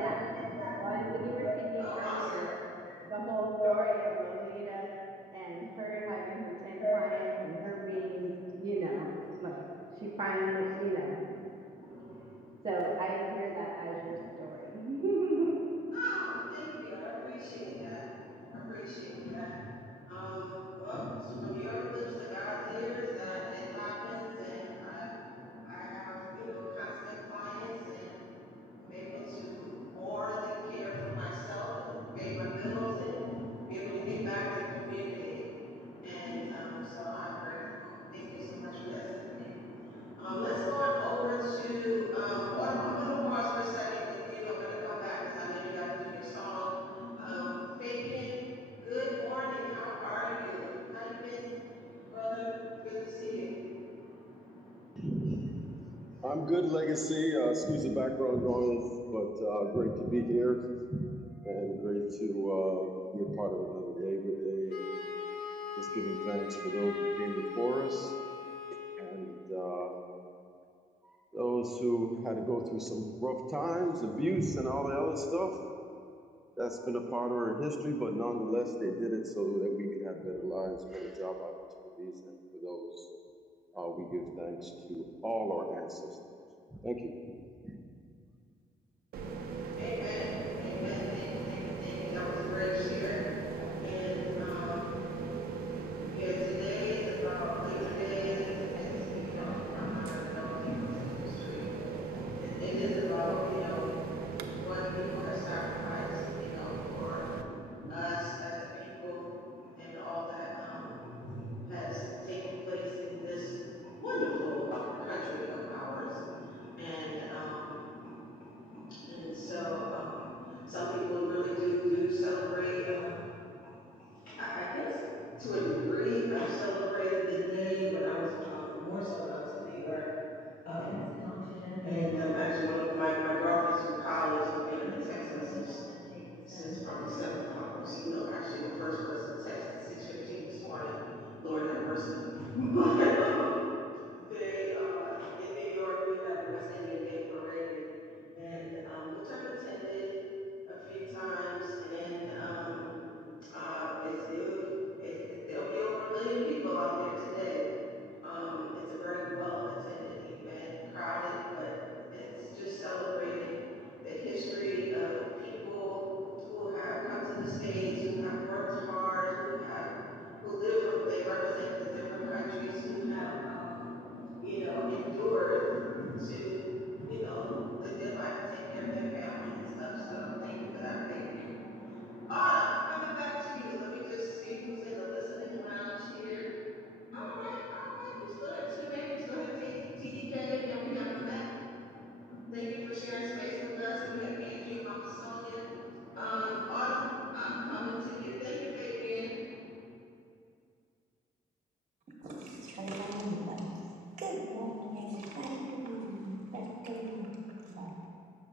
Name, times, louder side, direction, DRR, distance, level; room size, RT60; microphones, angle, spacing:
voice 1, 0.0-1.5 1.8-2.6 2.8-3.1 3.6-3.7 4.2-4.3 6.8-7.3 10.0-10.1 11.5-12.6 14.0-14.2 14.6-14.9 15.9-55.3 55.9-56.5 89.2-143.6 143.9-147.8 148.3-150.1 150.6-199.8, left 1 dB, 70° left, -11 dB, 1.6 m, -36 dB
voice 2, 0.8-2.5 3.0-5.0 5.3-9.6 9.9-11.2 12.6-15.6, right 1 dB, 35° right, -6 dB, 0.9 m, -35 dB
voice 3, 55.0-55.6 56.2-58.8 59.1-60.6 60.9-61.1 61.4-64.8 65.8-68.1 69.0-69.9 71.3-75.5 76.6-81.5 82.0-83.1 83.7-86.1 86.8-87.1, right 1 dB, ahead, 2 dB, 0.5 m, -33 dB
Wind instrument woodwind instrument, 64.7-69.1, left 5 dB, 90° left, 1.0 m, -39 dB
sound 1, 89.1-107.4, right 5 dB, 85° right, 0.5 m, -39 dB
voice 4, 202.2-203.8 204.2-207.3 207.6-207.9, right 1 dB, 55° right, -1 dB, 1.2 m, -39 dB
6.5 x 6.0 x 3.5 m, 2.3 s
cardioid pair, 135°, 15 cm